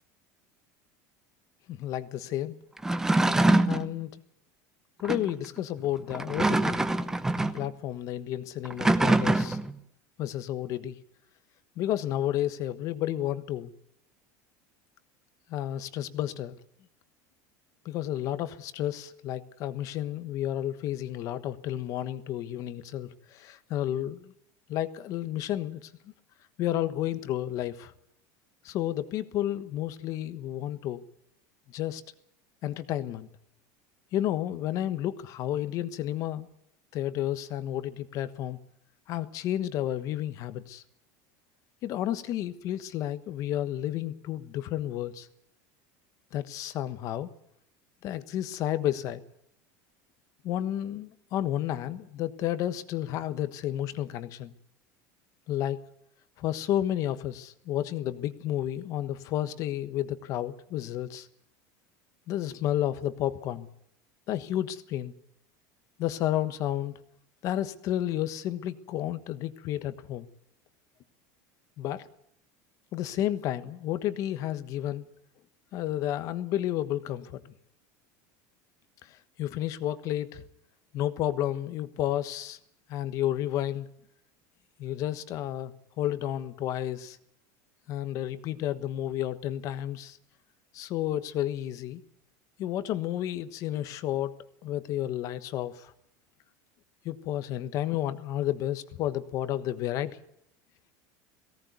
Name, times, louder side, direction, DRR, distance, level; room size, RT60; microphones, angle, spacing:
voice 1, 1.7-2.6 3.6-4.2 5.0-6.8 7.5-9.6 10.2-11.0 11.8-13.7 15.5-16.5 17.8-24.3 24.7-25.9 26.6-27.9 28.6-31.0 31.7-32.0 32.6-33.3 34.1-36.5 36.9-38.6 39.1-40.8 41.8-45.3 46.3-47.3 48.0-49.2 50.4-54.5 55.5-55.8 56.4-61.3 62.3-63.7 64.3-65.1 66.0-66.9 67.4-70.3 71.8-72.0 72.9-75.0 75.7-77.4 79.4-80.4 80.9-82.6 82.9-83.9 84.8-87.2 87.9-90.2 90.7-92.0 92.6-94.3 94.6-95.9 97.0-100.2, left 12 dB, 40° left, 12 dB, 1.3 m, -31 dB
sound 1, 2.8-3.9 5.1-5.3 6.1-7.7 8.7-9.7, right 2 dB, 5° right, 0.8 m, -24 dB
18.0 x 17.5 x 9.4 m, 0.74 s
cardioid pair, 170°, 9 cm